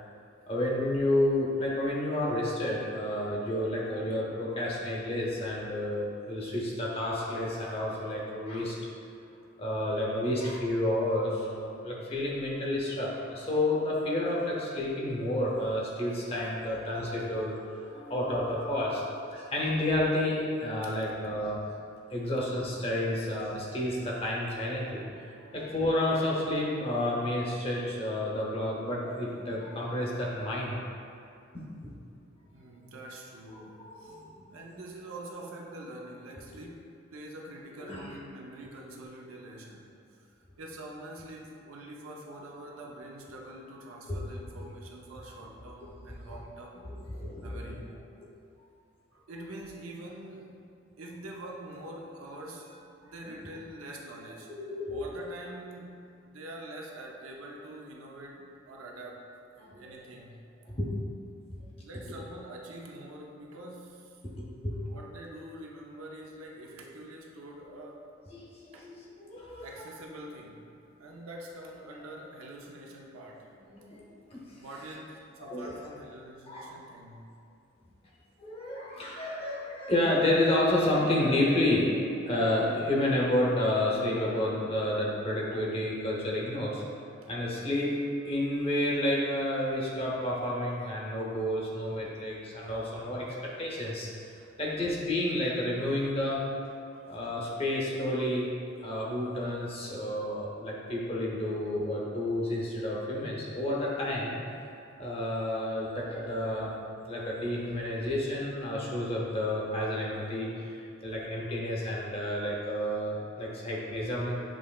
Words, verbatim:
Uh, when you like uh, when you are rested, uh, you like uh, you procrastinate less, and uh, you'll switch the task less, and also like waste uh, like waste few hours like feeling mentally stuck. So the fear of like sleeping more uh, steals time that turns into out of the fast. And in reality, uh, like um, exhaustion steals uh, steals the time silently. Like four hours of sleep uh, may stretch uh, the clock, but it uh, compresses that mind. Mm, that's true. And this is also affect the learning. Like sleep plays a critical role in memory consolidation. If someone sleeps only for four hours, the brain struggle to transfer the information for short term and long term memory. It means even if they work more hours, they retain less knowledge. Over the time, they are less ab- able to innovate or adapt anything. Like someone achieve more because what they do remember is like effectively stored uh, accessible thing, and that's come under hallucination part. What is suffered from hallucination thing. Yeah, there is also something deeply uh, human about uh, sleep, about uh, that productivity culture ignores. And sleep in where like uh, we stop performing, and no goals, no metrics, and also no expectations. Like just being, like removing the uh, space slowly, uh, who turns uh, like people into uh, tools instead of humans over the time. Uh, that the like a dehumanization uh, shows up the as an empathy, like emptiness, and uh, like uh, like cynicism.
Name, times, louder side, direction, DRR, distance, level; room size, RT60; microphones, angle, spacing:
voice 1, 0.5-8.8 9.6-19.0 19.3-21.6 22.1-30.8 31.5-31.9 33.5-34.4 37.8-38.0 44.6-44.7 46.8-47.8 54.6-55.0 59.6-59.9 60.7-61.0 64.6-64.8 68.3-69.9 72.0-72.1 73.7-74.1 74.3-74.6 75.4-75.8 76.5-76.7 78.4-86.8 87.3-87.9 88.2-94.1 94.6-96.4 97.1-98.5 98.7-104.4 105.0-106.7 107.1-114.4, left 1 dB, 30° left, -4 dB, 0.8 m, -30 dB
voice 2, 16.3-16.8 20.8-21.1 25.1-25.9 32.5-34.2 34.5-46.9 47.4-47.9 49.1-50.6 51.0-54.5 54.9-60.4 61.8-64.2 64.8-68.0 68.7-68.9 69.6-70.7 71.0-73.5 74.3-77.3 87.1-87.3 89.5-89.9 92.1-92.2 92.7-93.2 94.4-94.9 95.8-96.1 96.9-97.3 110.4-110.6 113.4-113.6, right 1 dB, 85° right, -1 dB, 0.6 m, -46 dB
7.4 x 3.1 x 2.3 m, 2.5 s
head